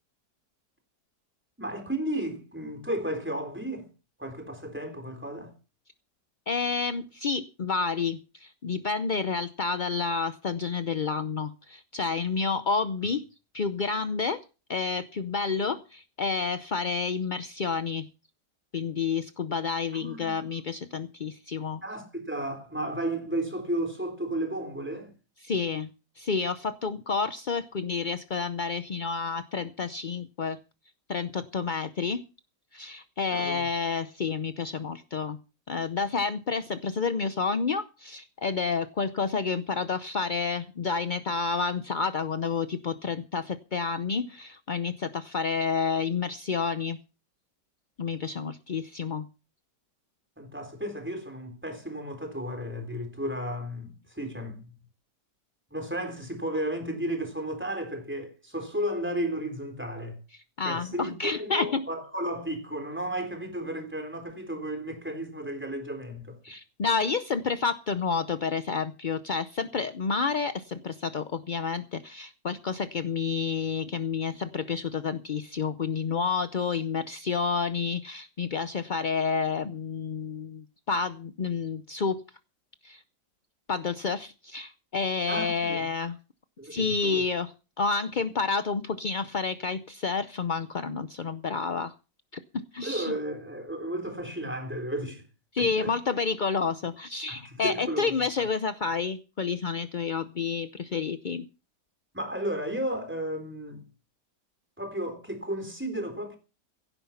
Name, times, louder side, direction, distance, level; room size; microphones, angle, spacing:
voice 1, 1.6-3.9 4.2-5.5 19.9-20.4 21.8-25.1 33.3-33.7 50.4-54.7 55.7-60.2 60.6-66.4 85.3-85.9 86.6-87.2 92.8-95.2 95.6-95.9 97.3-98.1 102.1-103.9 104.8-106.4, right 1 dB, 5° right, 3.7 m, -33 dB
voice 2, 6.5-13.2 13.5-14.4 14.7-18.1 18.7-21.8 25.4-25.9 26.2-30.6 31.1-32.2 32.7-35.4 35.7-47.0 48.0-49.3 60.6-61.9 66.4-82.2 82.8-83.0 83.7-86.2 86.6-91.9 92.3-93.1 95.5-101.4, left 5 dB, 50° left, 0.6 m, -29 dB
16.5 x 9.6 x 5.8 m
omnidirectional pair, 1.8 m